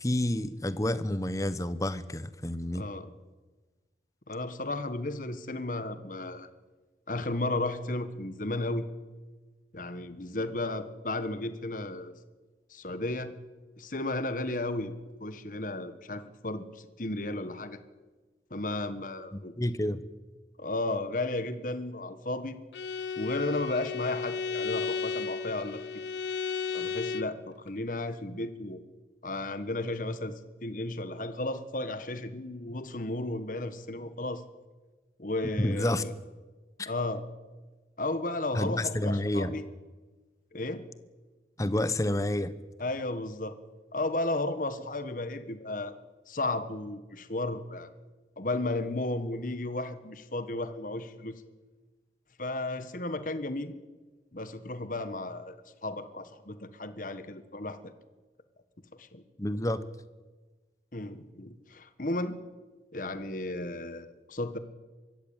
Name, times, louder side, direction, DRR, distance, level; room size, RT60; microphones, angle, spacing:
voice 1, 0.0-2.8 19.6-20.0 35.6-36.0 36.8-36.9 38.5-39.5 41.6-42.5 59.4-59.8, left 1 dB, 20° left, 14 dB, 0.9 m, -29 dB
voice 2, 2.7-3.1 4.3-6.5 7.1-8.9 9.7-12.1 12.7-13.3 13.8-14.9 15.2-17.8 18.5-19.5 20.6-22.6 23.2-25.9 26.7-28.8 29.2-34.4 35.2-36.1 36.9-37.2 38.0-39.6 40.5-40.8 42.8-43.6 43.9-46.0 46.3-47.9 48.4-51.4 52.4-53.7 54.3-55.5 55.8-57.9 59.0-59.2 60.9-62.4 62.9-64.6, left 2 dB, 50° left, 11 dB, 1.5 m, -34 dB
Bowed string instrument, 22.7-27.4, left 5 dB, 80° left, 0.9 m, -34 dB
24.0 x 14.0 x 9.0 m, 1.3 s
head